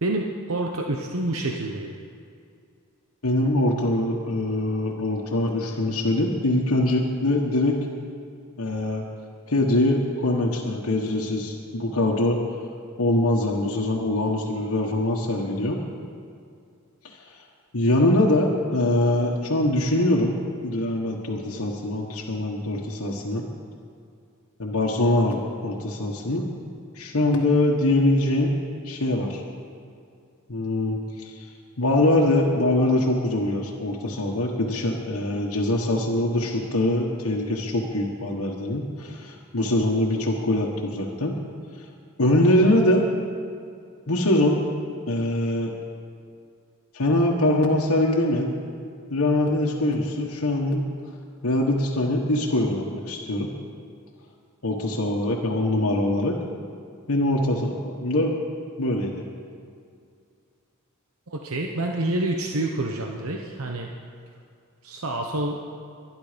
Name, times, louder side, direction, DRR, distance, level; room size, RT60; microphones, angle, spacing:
voice 1, 0.0-1.9 61.3-63.9 64.8-65.6, right 2 dB, 70° right, 1 dB, 1.1 m, -28 dB
voice 2, 3.2-7.8 8.6-9.0 9.5-12.4 13.0-15.8 17.7-20.3 20.6-23.4 24.6-26.4 26.9-28.5 28.8-29.4 30.5-31.4 31.8-41.3 42.2-43.0 44.1-44.6 45.1-45.7 46.9-48.5 49.1-50.8 51.4-53.5 54.6-56.4 57.1-58.3 58.8-59.1, left 1 dB, 80° left, -2 dB, 1.5 m, -23 dB
24.0 x 10.5 x 5.2 m, 2.3 s
head